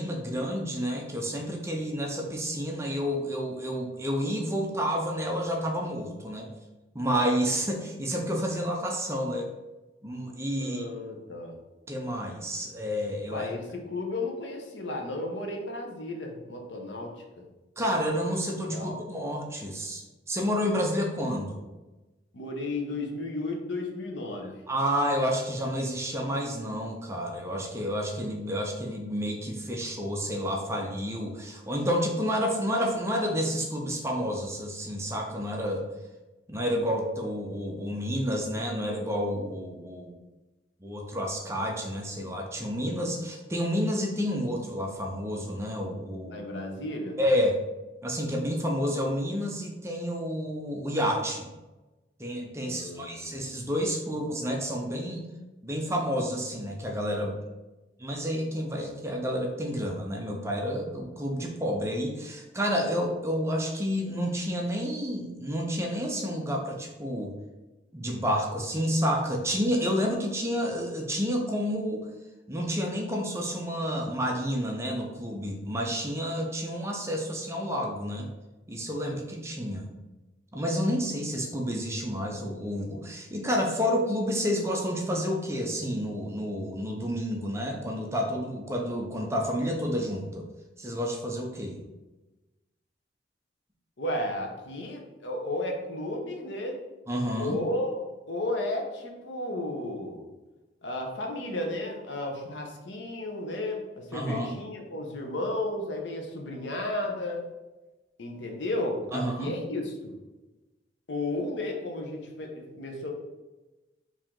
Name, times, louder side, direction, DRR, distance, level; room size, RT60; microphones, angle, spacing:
voice 1, 0.0-6.5 6.9-9.5 10.0-10.9 11.9-13.5 17.8-21.6 24.7-35.8 36.5-40.1 40.8-46.4 47.2-47.6 48.0-51.5 52.2-55.2 55.6-57.3 58.0-67.3 67.9-72.1 72.5-78.3 78.7-79.9 80.5-90.5 90.8-91.8 97.1-97.6 104.1-104.5 109.1-109.5, equal, 15° right, 1 dB, 0.5 m, -30 dB
voice 2, 10.6-11.6 13.3-17.4 18.7-19.0 22.3-24.6 46.2-47.2 52.6-53.5 94.0-96.8 97.4-100.2 100.8-107.5 108.2-110.2 111.1-113.1, left 1 dB, 80° left, 1 dB, 0.8 m, -33 dB
4.8 x 2.8 x 3.6 m, 1.1 s
head